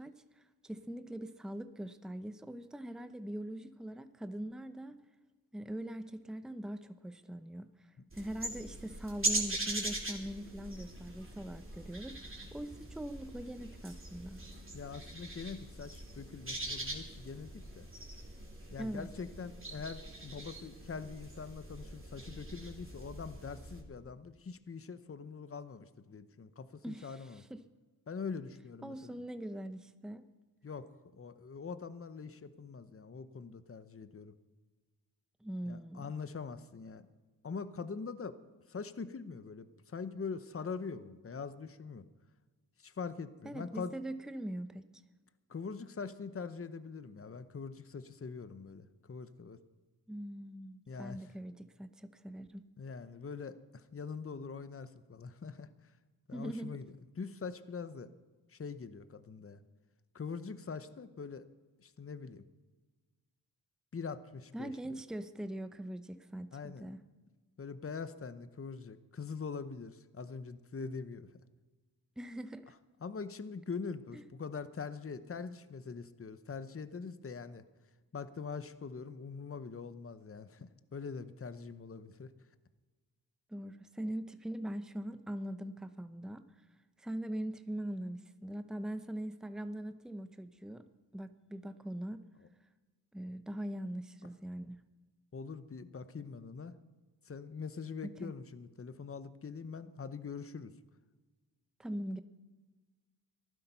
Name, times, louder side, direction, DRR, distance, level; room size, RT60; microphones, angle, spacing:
voice 1, 0.0-5.0 5.5-12.2 12.5-14.4 18.8-19.1 26.8-27.6 28.8-30.3 35.4-36.1 43.4-44.8 50.1-52.6 56.3-56.8 64.5-67.0 72.2-72.7 74.1-74.2 83.5-86.5 87.0-90.8 91.1-92.2 93.1-94.8 98.0-98.3 101.8-102.2, right 1 dB, ahead, 10 dB, 0.7 m, -42 dB
sound 1, 8.1-23.8, right 2 dB, 30° right, 3.1 m, -42 dB
voice 2, 14.7-17.9 18.7-27.4 28.1-29.2 30.6-34.3 35.6-37.1 37.4-38.4 38.7-42.0 42.8-44.0 45.5-49.6 50.9-51.2 52.8-55.9 56.3-56.9 57.2-58.1 58.5-59.6 60.1-61.4 61.8-62.5 63.9-64.9 66.5-66.9 67.6-71.3 73.0-77.6 78.1-82.3 95.3-96.8 97.2-100.7, left 5 dB, 35° left, 13 dB, 0.9 m, -43 dB
15.0 x 11.5 x 5.6 m, 1.3 s
cardioid pair, 50°, 40 cm